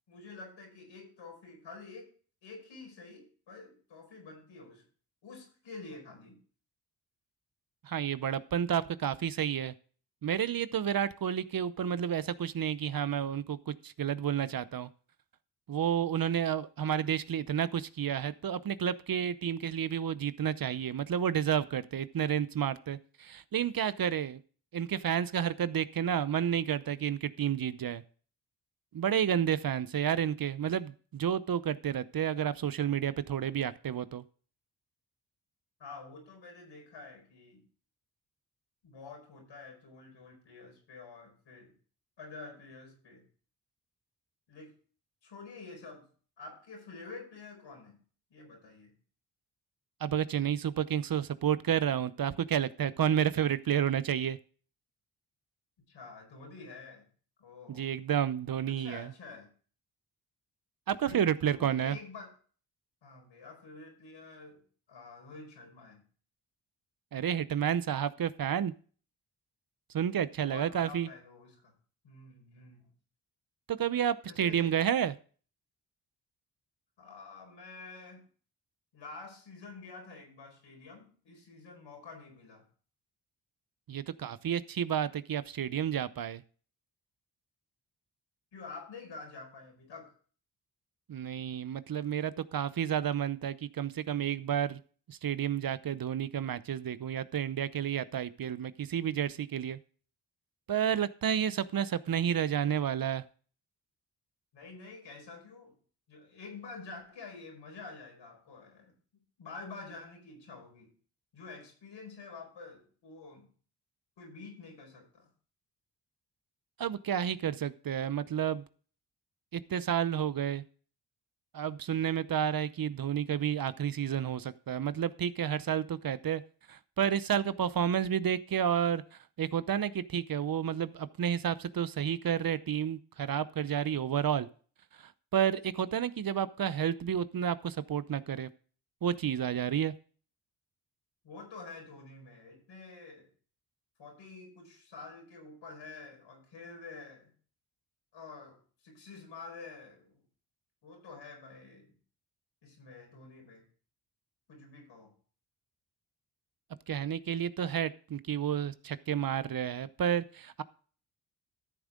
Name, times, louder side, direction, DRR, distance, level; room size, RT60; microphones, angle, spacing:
voice 1, 0.1-2.1 2.4-4.8 5.2-6.4 35.8-37.7 38.8-41.7 42.2-43.3 44.5-44.7 45.2-46.1 46.4-48.0 48.3-48.9 55.9-57.1 57.4-57.9 58.6-59.5 61.0-62.3 63.0-66.0 70.4-71.7 72.0-72.9 74.2-74.8 77.0-78.2 78.9-82.7 88.5-90.1 104.5-105.8 106.1-108.9 109.4-110.9 111.3-113.5 114.2-115.3 141.2-143.3 144.0-147.3 148.1-150.2 150.8-152.0 152.6-153.6 154.5-155.1, left 4 dB, 85° left, 1 dB, 4.8 m, -48 dB
voice 2, 7.8-9.7 10.2-14.9 15.7-24.4 24.7-28.0 28.9-34.2 50.0-54.4 57.7-59.1 60.9-62.0 67.1-68.7 69.9-71.1 73.7-75.1 83.9-86.4 91.1-94.8 95.1-99.8 100.7-103.2 116.8-118.6 119.5-120.6 121.5-126.4 126.7-129.0 129.4-134.5 135.3-138.5 139.0-139.9 156.9-160.6, right 9 dB, 55° right, 16 dB, 0.7 m, -30 dB
13.0 x 7.2 x 3.7 m, 0.41 s
cardioid pair, 55°, 43 cm